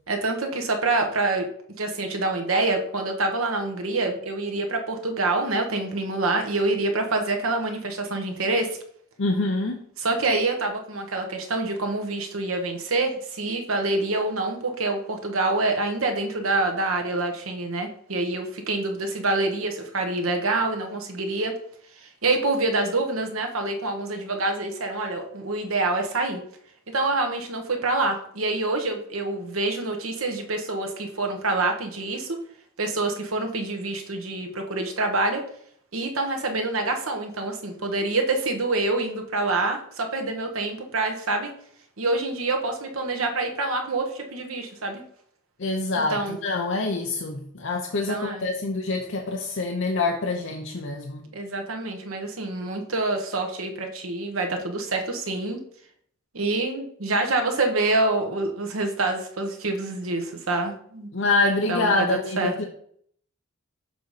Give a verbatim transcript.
É tanto que só pra pra de assim, eu te dar uma ideia, quando eu estava lá na Hungria, eu iria pra Portugal, né, eu tenho um primo lá, e eu iria pra fazer aquela manifestação de interesse. Uhum. Só que aí eu estava com aquela questão de como o visto ia vencer, se valeria ou não, porque o Portugal é, ainda é dentro da, da área lá de Schengen, né? E aí eu fiquei em dúvida se valeria, se eu ficaria ilegal e não conseguiria. E aí, por via das dúvidas, né, falei com alguns advogados e eles disseram, olha, o ideal é sair. Então eu realmente não fui pra lá. E aí hoje eu, eu vejo notícias de pessoas que foram pra lá pedir isso, pessoas que foram pedir visto de procura de trabalho, e estão recebendo negação. Então, assim, poderia ter sido eu indo pra lá, só perder meu tempo pra, sabe? E hoje em dia eu posso me planejar pra ir pra lá com outro tipo de visto, sabe? Exato, Então, não, é isso. As coisas então é. acontecem do jeito que é pra ser melhor pra gente mesmo. Exatamente. Mas, assim, muita sorte aí pra ti. Vai dar tudo certo, sim. E já já você vê o- o- os resultados positivos disso, sabe? Ai, Então vai obrigada, dar tudo amiga. certo.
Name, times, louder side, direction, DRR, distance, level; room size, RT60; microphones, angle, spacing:
voice 1, 0.1-1.5 1.8-8.8 10.0-21.5 22.0-26.4 26.9-32.4 32.8-35.4 35.9-41.5 42.0-45.0 46.0-46.4 48.1-48.4 51.3-55.6 56.3-61.1 61.7-62.1 62.4-62.5, right 2 dB, 90° right, 4 dB, 1.2 m, -26 dB
voice 2, 9.2-9.9 45.6-51.2 61.1-62.6, left 3 dB, 60° left, 2 dB, 0.7 m, -26 dB
6.8 x 4.0 x 4.8 m, 0.63 s
head